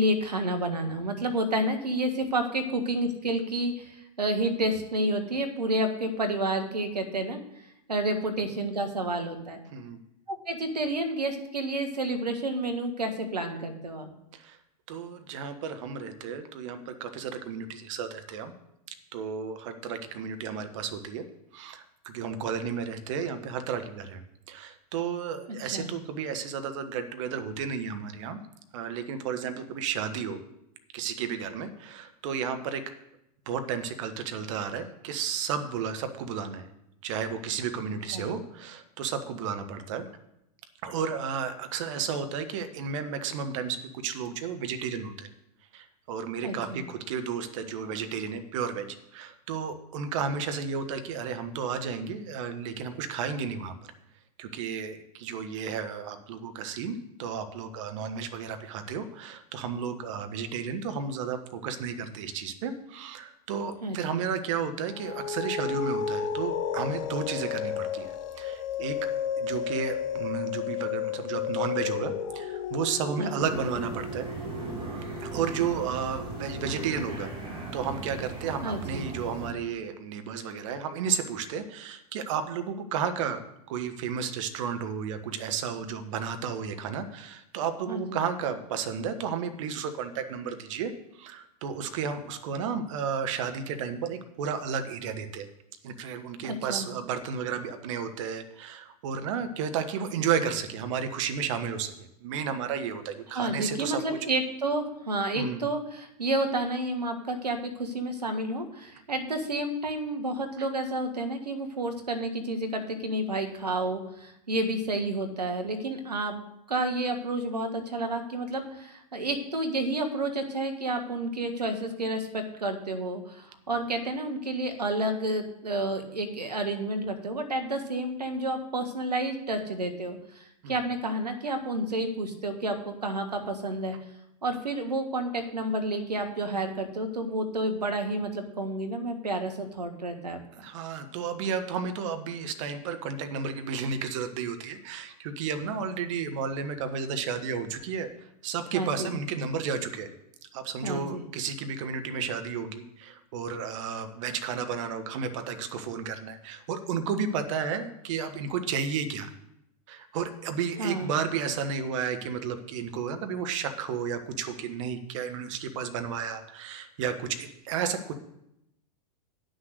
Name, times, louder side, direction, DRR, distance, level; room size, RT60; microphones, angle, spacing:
voice 1, 0.0-7.4 7.9-9.6 10.4-14.1 25.5-25.9 38.1-38.3 46.4-46.8 63.8-64.2 73.2-73.5 78.6-79.1 87.9-88.2 96.4-96.9 103.3-116.3 116.7-134.0 134.4-140.4 148.7-149.1 150.8-151.2 160.8-161.1, right 1 dB, 85° right, 6 dB, 1.5 m, -30 dB
voice 2, 14.9-18.5 19.1-21.3 21.5-24.2 24.5-28.4 28.7-30.4 30.9-32.8 33.5-36.7 37.0-40.1 40.8-45.3 45.7-53.7 54.4-68.1 68.4-69.1 69.4-74.3 75.2-77.3 77.7-83.4 83.7-90.9 91.2-95.5 95.8-101.9 102.2-104.0 105.3-105.6 130.6-130.8 140.6-148.1 148.4-150.1 150.5-159.3 159.9-168.1, right 6 dB, 50° right, 8 dB, 1.3 m, -32 dB
sound 1, 64.9-77.7, left 7 dB, 35° left, 0.9 m, -33 dB
sound 2, 73.4-79.5, right 3 dB, 25° right, 3.2 m, -38 dB
9.6 x 6.4 x 6.6 m, 0.83 s
hypercardioid pair, 105°, 20 cm